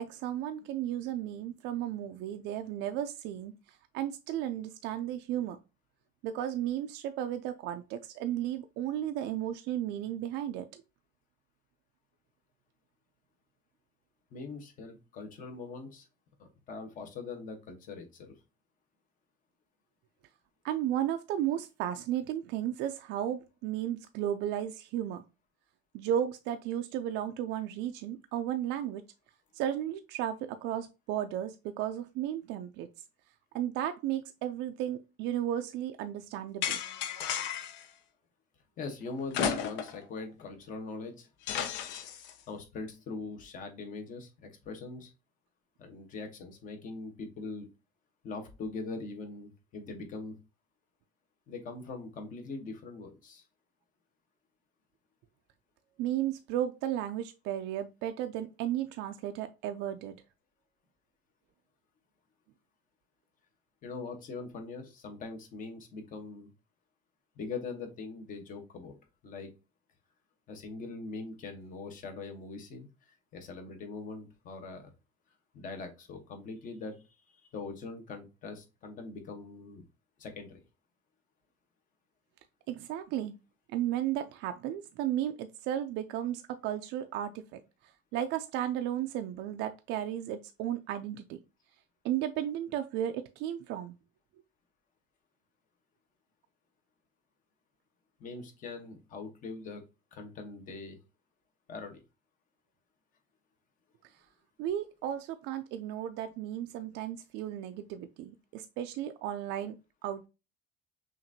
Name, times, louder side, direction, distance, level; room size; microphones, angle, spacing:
voice 1, 0.0-5.6 6.2-10.8 20.6-25.2 25.9-29.0 29.5-32.9 33.5-36.8 56.0-60.1 82.7-83.3 83.7-91.4 92.0-94.0 104.6-109.7 110.0-110.3, right 11 dB, 65° right, 0.4 m, -34 dB
voice 2, 14.3-16.1 16.4-18.3 38.8-41.3 42.5-45.1 45.8-47.7 48.2-50.4 51.5-53.4 63.8-66.5 67.4-69.0 69.2-69.5 70.5-74.9 75.5-79.8 80.2-80.6 98.2-99.8 100.1-101.0 101.7-102.0, left 3 dB, 40° left, 1.1 m, -42 dB
sound 1, 36.6-37.8 39.3-40.0 40.4-40.5 41.5-42.3, left 8 dB, 70° left, 0.7 m, -33 dB
5.7 x 2.5 x 2.7 m
cardioid pair, 150°, 20 cm